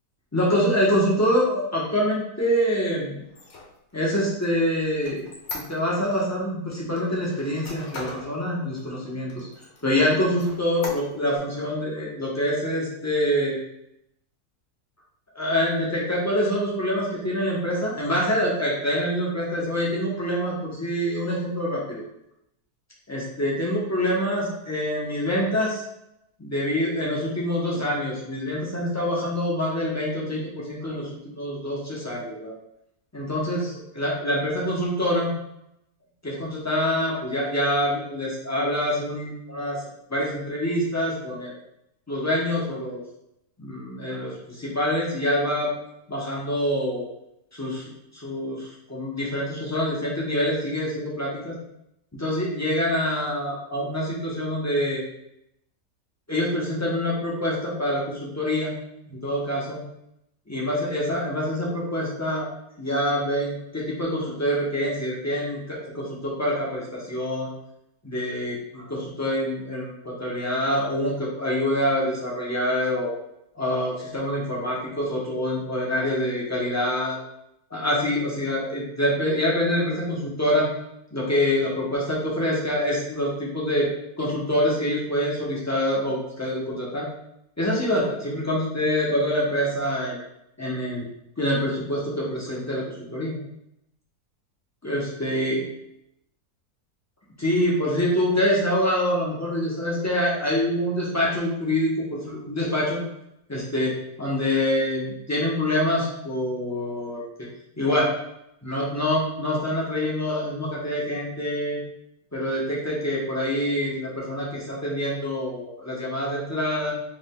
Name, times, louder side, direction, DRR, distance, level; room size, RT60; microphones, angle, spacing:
voice 1, 0.3-3.1 3.9-5.3 5.5-9.5 9.8-13.6 15.3-22.0 23.1-25.8 26.4-32.5 33.1-35.3 36.2-39.8 40.1-41.5 42.1-43.0 43.6-45.7 46.1-47.0 47.5-51.5 52.1-55.0 56.3-58.7 59.1-59.8 60.5-62.5 62.8-67.5 68.0-73.1 73.5-77.2 77.7-80.7 81.1-83.9 84.2-87.1 87.6-90.2 90.6-91.1 91.4-93.4 94.8-95.6 97.4-103.0 103.5-103.9 104.2-107.2 107.8-108.1 108.6-111.8 112.3-116.9, equal, 25° left, -5 dB, 0.3 m, -25 dB
Squeak, 3.2-6.3 6.7-8.3 8.8-8.9 9.3-9.9 10.3-11.4, left 3 dB, 50° left, 1.0 m, -39 dB
4.8 x 2.1 x 3.6 m, 0.81 s
omnidirectional pair, 1.8 m